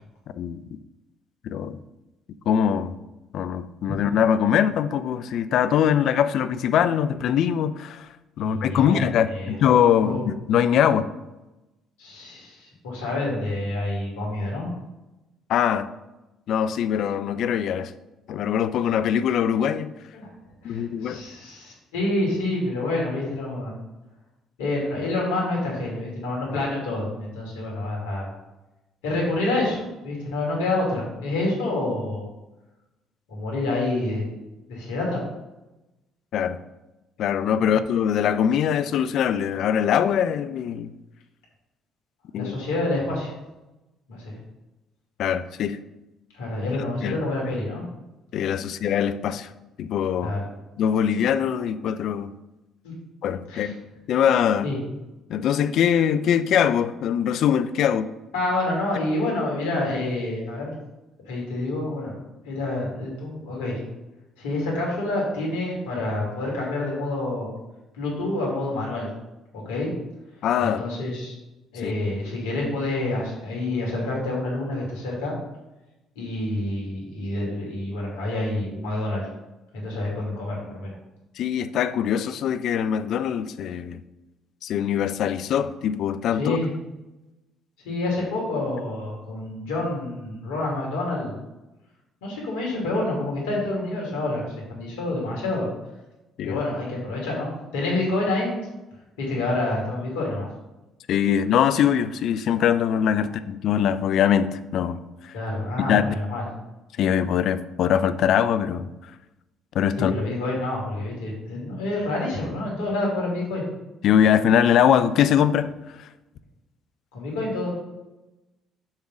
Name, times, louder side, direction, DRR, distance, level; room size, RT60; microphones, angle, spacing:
voice 1, 1.4-1.8 2.5-2.9 3.3-8.1 8.4-11.1 15.5-15.9 16.5-17.9 18.3-19.9 20.6-21.2 36.3-36.6 37.2-40.9 42.3-42.5 45.2-45.8 46.7-47.1 48.3-49.5 49.8-50.3 50.8-52.3 53.2-53.8 54.1-54.7 55.3-58.1 70.4-70.8 71.8-71.9 81.4-84.0 84.6-86.6 96.4-96.6 101.1-105.3 105.9-106.1 107.0-108.9 109.7-110.1 114.0-115.7 116.0-116.1, left 9 dB, 65° left, 13 dB, 0.4 m, -22 dB
voice 2, 8.4-9.0 9.3-9.5 10.0-10.2 12.0-14.7 20.1-20.3 20.6-23.8 24.6-28.3 29.0-32.3 33.3-34.3 34.7-35.2 42.3-43.3 44.1-44.4 46.4-47.8 50.2-50.4 52.8-52.9 53.5-53.7 54.6-54.8 58.3-60.7 61.3-62.1 62.4-63.8 64.4-67.5 68.0-69.1 69.5-69.9 70.6-71.3 71.7-75.3 76.2-79.3 79.7-80.9 86.4-86.7 87.8-91.3 92.2-95.7 96.4-98.5 99.2-100.5 105.3-106.4 110.0-113.6 117.1-117.7, left 2 dB, 85° left, -3 dB, 2.8 m, -28 dB
7.3 x 3.7 x 6.3 m, 1.0 s
supercardioid pair, 60°, 0 cm